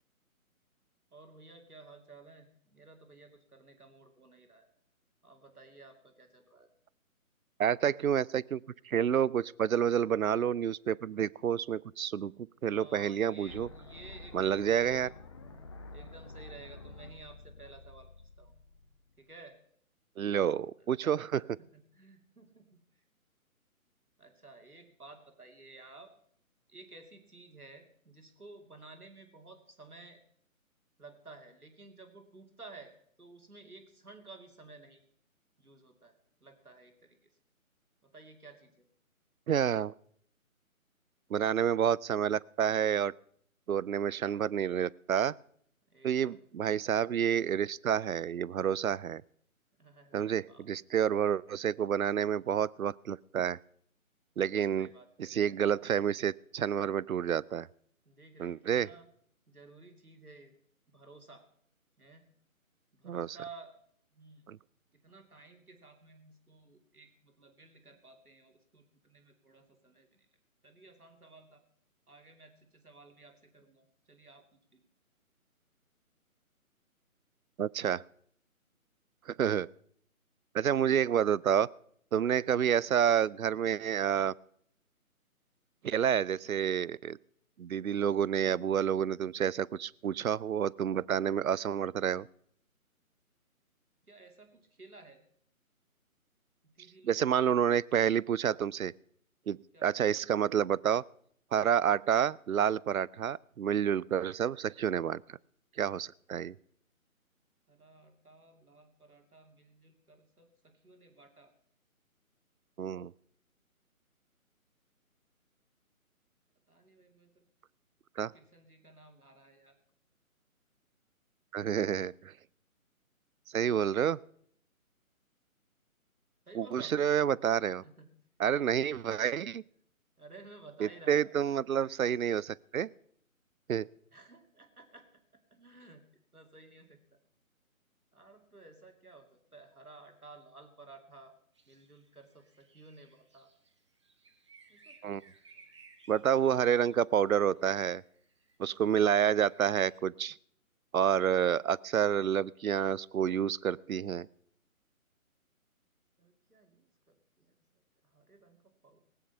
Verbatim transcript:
और भैया क्या हाल चाल है। मेरा तो भैया कुछ करने का मूड हो नहीं रहा है। आप बताइए आपका क्या चल रहा है। ऐसा क्यों ऐसा क्यों कुछ खेल लो, कुछ पजल वजल बना लो, न्यूज़पेपर देखो, उसमें कुछ सुडोकू खेलो, हाँ पहेलियां ये बूझो। ये मन एकदम लग जाएगा यार। एकदम सही रहेगा, तो मैं ही आपसे पहला सवाल पूछता हूँ। ठीक है। लो, पूछो। अच्छा, एक बात बताइए आप। एक ऐसी चीज है जिसको बनाने में बहुत समय लगता है, लेकिन जब वो टूटता है तो उसमें एक क्षण का भी समय नहीं यूज होता है, लगता है एक तरीके से। बताइए क्या चीज है। क्या? बनाने में बहुत समय लगता है और तोड़ने में क्षण भर नहीं लगता। तो ये, एकदम। भाई साहब, ये रिश्ता है, ये भरोसा है। अरे समझे? वाह। रिश्ते और भरोसे को बनाने में बहुत वक्त लगता है, लेकिन सही बात है। किसी एक गलत फहमी से क्षण भर में टूट जाता है। देख रहे हैं समझे? कितना जरूरी चीज है ये, भरोसा है। भरोसा। भरोसा। हम्म, कितना टाइम के साथ में हम उसको एक मतलब बिल्ड कर पाते हैं और उसको टूटने में थोड़ा सा समय भी नहीं लगता। चलिए, आसान सवाल था। आगे मैं अच्छे अच्छे सवाल भी आपसे करूंगा। चलिए आप पूछ लीजिए। अच्छा। अच्छा, मुझे एक बात बताओ। तुमने कभी ऐसा घर में अ, खेला है, जैसे दीदी लोगों ने या बुआ लोगों ने तुमसे ऐसा कुछ पूछा हो और तुम बताने में असमर्थ रहे हो? क्या ऐसा कुछ खेला है दीदी जैसे लोगों मान ने? लो उन्होंने एक पहेली पूछा तुमसे कि क्या? अच्छा, इसका मतलब बताओ। हरा आटा, लाल पराठा, मिलजुल कर सब सखियों ने बांटा। क्या हो सकता है ये? हरा आटा, लाल पराठा, मिलजुल कर सब सखियों ने बांटा। हम्म। पता नहीं भाई, मैं तो बता। कृष्ण जी का नाम ला रहा है यार। सही बोल रहे हो? सही बोल रहा पूछ रहे हो या बता रहे हो? हूँ। अरे नहीं भाई, अरे मैं बता ही रहा इतने भी हूँ। तुम मतलब सही नहीं हो सकते। इतना सही नहीं हो सकता यार। तो ऐसा क्या हो सकता है? हरा आटा, लाल पराठा, मिलजुल कर सब सखियों ने बांटा। ऐसा क्या हो हम्म। सकता है? बताओ, वो हरे रंग का पाउडर होता है, उसको मिलाया जाता है कुछ, और अ, अक्सर लड़कियां उसको यूज करती हैं। लड़कियां यूज करती हैं? ऐसा क्या? हरे रंग का पाउडर।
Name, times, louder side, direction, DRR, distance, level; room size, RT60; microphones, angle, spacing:
voice 1, 1.1-4.7 5.2-6.7 12.7-15.1 15.9-18.1 18.4-18.5 19.2-19.6 20.8-21.2 21.7-22.8 24.2-26.1 26.7-30.2 31.0-32.9 33.2-35.0 35.6-37.2 38.0-38.9 45.9-46.4 49.8-50.7 54.4-56.0 58.1-59.1 59.5-60.6 60.9-61.5 62.0-62.3 62.9-63.7 64.1-64.4 65.0-70.3 70.6-71.6 72.1-74.8 94.1-95.2 96.6-97.2 99.7-99.9 107.7-111.5 116.7-117.4 118.3-119.8 126.5-127.1 127.8-128.1 130.2-131.4 134.1-135.2 135.5-137.2 138.1-141.3 141.7-143.5 144.7-145.3 156.2-159.0, right 3 dB, 90° right, 5 dB, 2.8 m, -54 dB
voice 2, 7.6-12.3 12.6-13.7 14.3-15.1 20.2-21.4 39.5-39.9 41.3-43.1 43.7-45.3 46.0-49.2 50.1-53.6 54.4-54.9 55.2-57.7 58.4-58.9 63.0-63.4 64.5-64.6 77.6-78.0 79.3-79.7 80.5-81.7 82.1-84.3 85.8-87.2 87.6-92.3 97.0-98.9 99.5-101.0 101.5-105.2 105.8-106.5 112.8-113.1 118.2-118.3 121.5-122.3 123.5-124.2 126.5-127.8 128.4-129.6 130.8-132.9 133.7-133.9 145.0-145.2 146.1-148.0 148.6-150.4 150.9-154.3, right 9 dB, 75° right, 24 dB, 0.5 m, -29 dB
sound 1, 13.5-19.4, left 2 dB, 20° left, 1.1 m, -49 dB
sound 2, 141.6-150.0, right 4 dB, 20° right, 0.8 m, -61 dB
19.0 x 9.3 x 5.6 m, 0.66 s
figure-of-eight pair, 150°, 43 cm